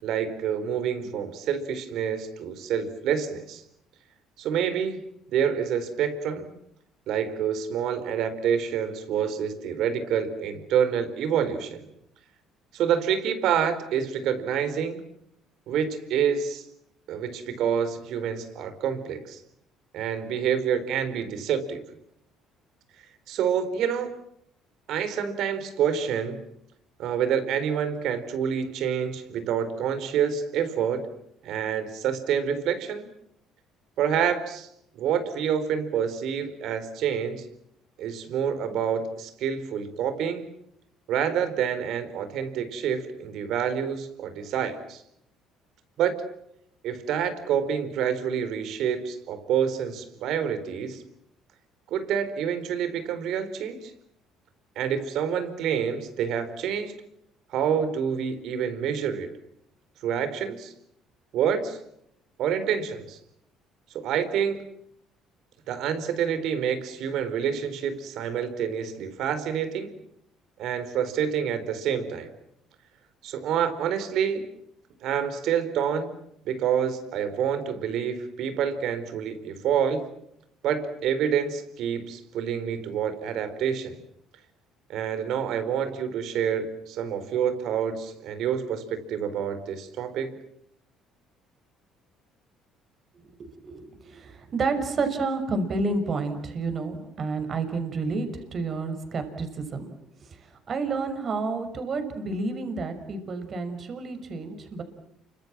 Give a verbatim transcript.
like uh, moving from selfishness to selflessness. So maybe there is a spectrum, like uh, small adaptations versus the radical internal evolution. So the tricky part is recognizing which is uh, which because humans are complex and behavior can be deceptive. So, you know, I sometimes question uh, whether anyone can truly change without conscious effort and sustained reflection. Perhaps what we often perceive as change is more about skillful copying rather than an authentic shift in the values or desires. But if that copying gradually reshapes a person's priorities, could that eventually become real change? And if someone claims they have changed, how do we even measure it? Through actions, words, or intentions? So I think the uncertainty makes human relationships simultaneously fascinating and frustrating at the same time. So hon- honestly, I'm still torn because I want to believe people can truly evolve, but evidence keeps pulling me toward adaptation. And now I want you to share some of your thoughts and your perspective about this topic. That's such a compelling point, you know, and I can relate to your skepticism. I learn how toward believing that people can truly change, but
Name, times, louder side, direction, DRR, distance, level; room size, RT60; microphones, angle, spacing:
voice 1, 0.0-3.6 4.4-5.0 5.3-6.5 7.1-11.9 12.7-15.0 15.7-16.7 17.1-19.4 19.9-21.8 23.3-24.1 24.9-26.4 27.0-31.1 31.4-33.1 34.0-34.7 34.9-37.5 38.0-40.4 41.1-45.0 46.0-46.1 46.8-51.0 51.9-53.9 54.8-56.9 57.5-59.3 60.0-60.7 61.3-61.8 62.4-63.2 63.9-64.6 65.7-69.9 70.6-72.3 73.2-74.5 75.0-76.1 76.4-80.0 80.6-84.0 84.9-90.4, right 8 dB, 70° right, 11 dB, 4.4 m, -27 dB
voice 2, 93.4-99.9 100.3-100.4 100.7-104.8, right 3 dB, 45° right, 8 dB, 6.0 m, -30 dB
29.5 x 25.5 x 7.6 m, 0.75 s
supercardioid pair, 80°, 0 cm